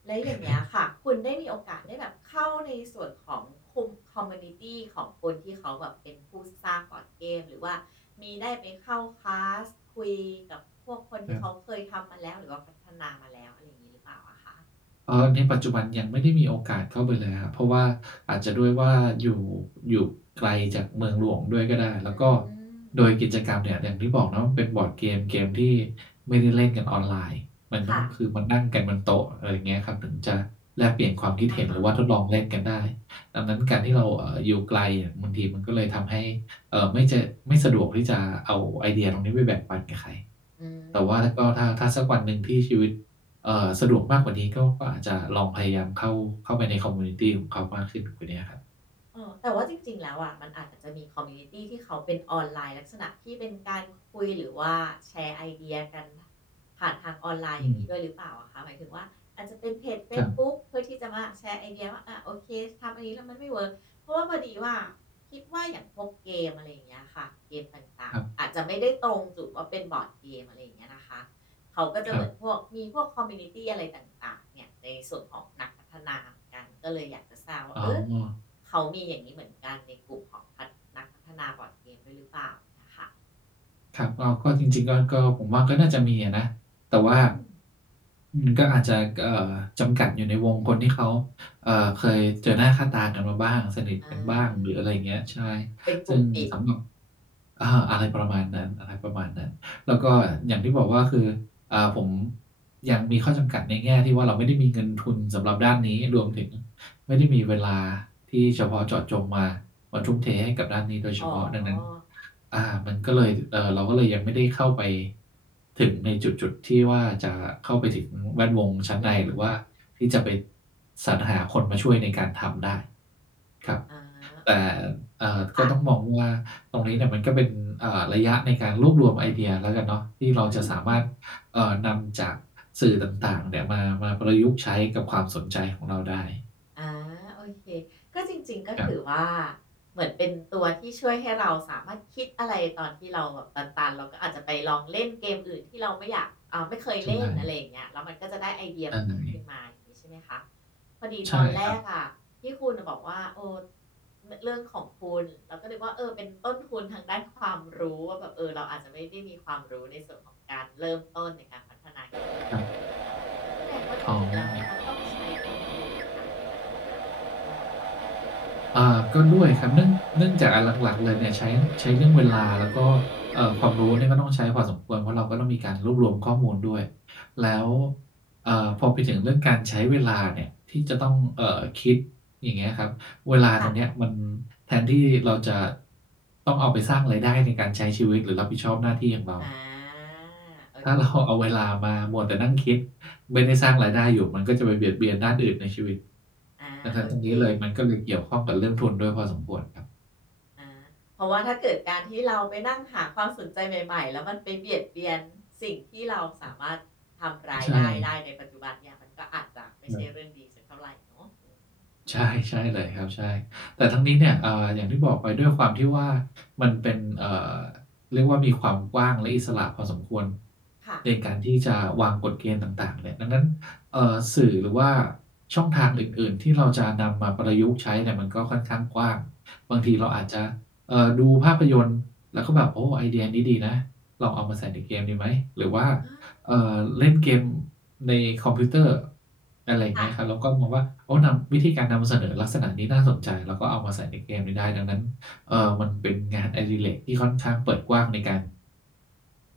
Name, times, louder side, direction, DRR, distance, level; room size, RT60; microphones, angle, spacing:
voice 1, 0.0-7.8 8.2-9.7 10.0-10.4 10.9-12.6 12.8-14.6 22.1-23.0 27.8-28.1 31.5-31.9 40.6-41.0 41.3-41.4 49.1-56.2 56.8-59.1 59.4-63.7 64.1-64.9 65.3-71.2 71.7-77.2 77.5-78.0 78.6-80.2 80.9-82.6 82.9-83.1 87.2-87.4 94.0-95.1 95.9-96.5 111.2-112.0 119.0-119.4 123.9-124.6 125.6-125.7 130.5-131.0 136.8-137.8 138.1-139.5 139.9-146.3 146.5-149.0 149.3-149.7 150.0-150.4 151.0-152.1 152.4-153.6 154.2-160.2 160.5-162.5 163.6-166.3 166.8-167.9 177.4-177.8 183.6-183.7 189.4-191.1 196.6-197.6 200.6-200.9 201.2-206.8 207.2-208.3 208.6-209.7 210.0-211.3 220.8-221.0 229.8-230.0 236.0-236.2 239.9-240.1, equal, 20° left, -1 dB, 0.8 m, -33 dB
voice 2, 15.1-20.1 20.4-22.4 22.9-25.9 26.3-27.4 27.7-30.4 30.8-36.3 36.7-40.2 40.9-42.9 43.4-48.5 57.6-57.8 60.2-60.3 68.1-68.2 72.1-72.2 77.7-78.3 83.9-86.5 86.9-87.3 88.3-95.7 96.1-96.8 97.6-101.3 101.7-102.3 102.8-106.4 106.8-108.0 108.3-109.6 109.9-111.8 112.5-115.1 115.8-119.6 120.0-120.4 121.0-122.8 123.6-123.8 124.2-132.3 132.8-136.4 138.8-138.9 147.1-147.4 148.9-149.3 151.2-151.5 162.5-162.6 164.0-164.6 168.7-173.0 173.3-177.9 178.4-180.5 180.7-182.0 182.4-184.4 184.7-185.7 186.5-189.5 190.8-195.9 196.8-199.6 207.7-208.0 209.9-210.0 212.1-216.2 216.6-217.7 218.1-220.3 221.0-225.1 225.5-230.5 230.9-232.0 232.3-233.8 234.2-237.6 238.0-239.0 239.7-240.8 241.1-248.5, equal, 30° right, 0 dB, 0.8 m, -23 dB
sound 1, 162.1-174.1, right 4 dB, 55° right, 0.4 m, -33 dB
2.9 x 2.2 x 2.2 m, 0.26 s
head